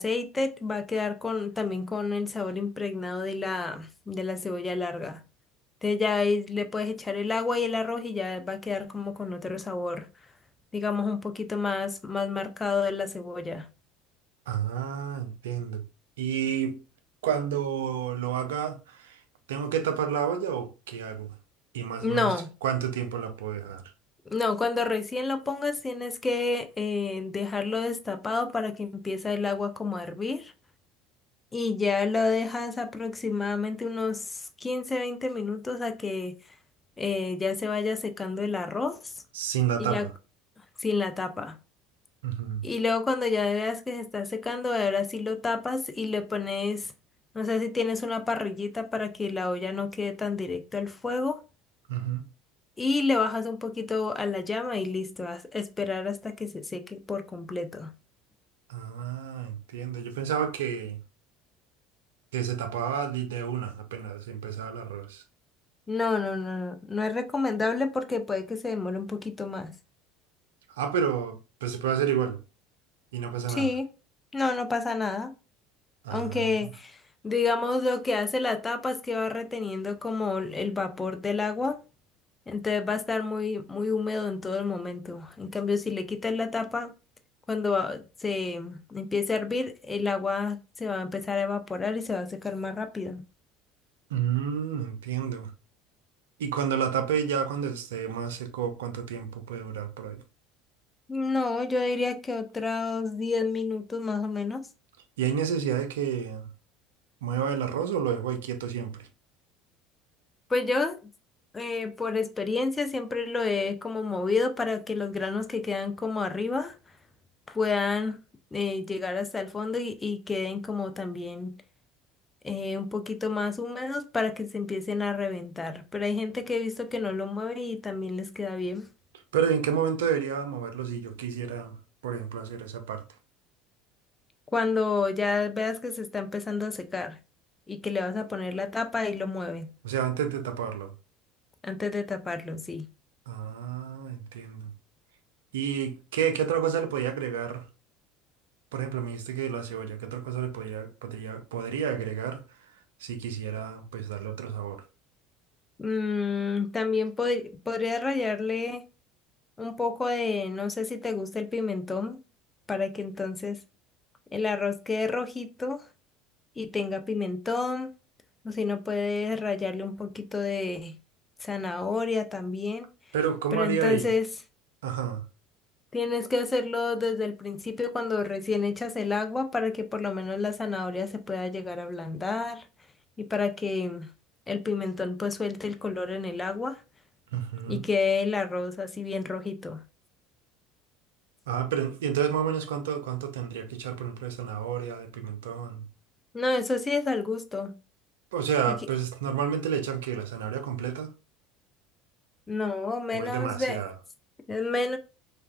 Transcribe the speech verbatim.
aceite, va a quedar con, también con el sabor impregnado de la, de la cebolla larga. Entonces ya ahí le puedes echar el agua y el arroz y ya va a quedar como con otro sabor, digamos un poquito más, más marcado de la cebolla. Ah, entiendo. Y cuando lo haga, ¿tengo que tapar la olla o qué hago? Y más o menos, No, ¿cuánto tiempo la puedo dejar? no, cuando recién lo pongas tienes que eh, dejarlo destapado para que empiece el agua como a hervir y ya lo dejas aproximadamente unos quince veinte minutos a que eh, ya se vaya secando el arroz Sin la y tapa. ya sin la tapa. Ujú. Y luego cuando ya veas que se está secando, ahora sí lo tapas y le pones, no sé si tienes una parrillita para que la olla no quede tan directo al fuego. Ujú. Y le bajas un poquito a la llama y listo, vas a esperar hasta que se seque por completo. Ah, entiendo. Yo pensaba que, que se tapaba de de una apenas empezaba el arroz. No, no, no, no, no es recomendable porque puede que se demore un poquito más. Ah, pero pues se puede hacer igual y no pasa nada. Sí, no, no pasa nada. Aunque, Ah, digamos, lo que hace la tapa es que va reteniendo como el vapor del agua, entonces va a estar muy, muy húmedo en todo el momento. En cambio, si le quitas la tapa, cuando va- se empiece a hervir, el agua se va a empezar a evaporar y se va a secar más rápido. mm, entiendo. Y cuando la tape ya cuando esté más seco, ¿cuánto tiempo puede durar por ahí? No, yo diría que otros diez minutos más o menos. ¿Y hay necesidad de que mueva el arroz o lo dejo ahí quieto siempre? Pues yo, eh, por experiencia, siempre lo he como movido para que los granos que quedan como arriba puedan eh, llegar hasta el fondo y, y queden como también eh, un poquito más húmedos para que se empiecen a reventar. Pero hay gente que he visto que no lo mueve y también les queda bien. Pero ¿en qué momento debería moverlo si yo quisiera, por ejemplo, hacer esa parte? Cuando ya veas que se está empezando a secar y que le vas a poner la tapa y lo mueve O sea, antes de taparlo. antes de taparlo, sí. Ah, entiendo. ¿Y qué, qué otra cosa le podía agregar? Por ejemplo, me dijiste que la cebolla, ¿qué otra cosa le podría, podría, podría agregar si quisiera pues darle otro sabor? Mm, también pod- podría rallarle un poco de, no sé si te gusta el pimentón, para que entonces el arroz quede rojito y tenga pimentón. O si no, puedes rallarle un poquito de zanahoria también. Pero ¿cómo Pero haría ahí? entonces Ajá. tienes que hacerlo desde el principio cuando recién echas el agua para que por lo menos la zanahoria se pueda llegar a ablandar y para que el pimentón pues suelte el color en el agua y Ujú. quede el arroz así bien rojito. Ah, pero ¿y entonces más o menos cuánto, cuánto tendría que echar, por ejemplo, de zanahoria, de pimentón? No, eso sí es al gusto. O Y sea, que- pues normalmente le echan que la zanahoria completa no, o es menos de, demasiado. es menos.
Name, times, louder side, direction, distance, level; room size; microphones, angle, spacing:
voice 1, 0.0-5.2 5.8-10.1 10.7-13.7 22.0-22.5 24.3-30.5 31.5-36.3 37.0-39.1 39.8-40.1 40.8-41.6 42.6-46.9 47.3-51.4 52.8-57.9 65.9-69.7 73.5-73.9 74.3-75.3 76.1-77.0 77.2-81.8 82.5-86.9 87.5-93.2 101.1-104.6 110.5-111.0 111.5-116.7 117.5-118.2 118.5-121.5 122.4-128.9 134.5-137.2 137.7-139.7 141.6-142.9 155.8-158.8 159.6-162.2 162.7-163.6 164.3-165.8 166.6-167.9 168.4-171.0 171.4-172.9 173.5-174.3 175.9-182.6 183.2-184.1 184.5-186.8 187.7-189.8 196.3-197.7 202.5-203.8 204.5-205.0, left 4 dB, 20° left, 0.4 m, -29 dB
voice 2, 14.5-15.8 16.2-16.8 17.2-19.2 19.5-21.3 21.7-22.3 22.6-23.8 39.3-40.1 42.2-42.7 51.9-52.3 58.7-61.0 62.3-65.2 70.8-72.4 73.1-73.7 76.0-76.7 94.1-95.5 96.4-100.2 105.2-106.5 107.2-109.1 129.3-131.8 132.0-133.0 139.8-140.9 143.3-144.7 145.5-147.7 148.7-152.4 153.0-154.8 173.1-174.1 174.8-175.2 187.3-187.8 191.5-195.9 198.3-201.1 203.1-203.9, right 8 dB, 80° right, 0.3 m, -30 dB
3.2 x 2.3 x 2.2 m
hypercardioid pair, 75°, 0 cm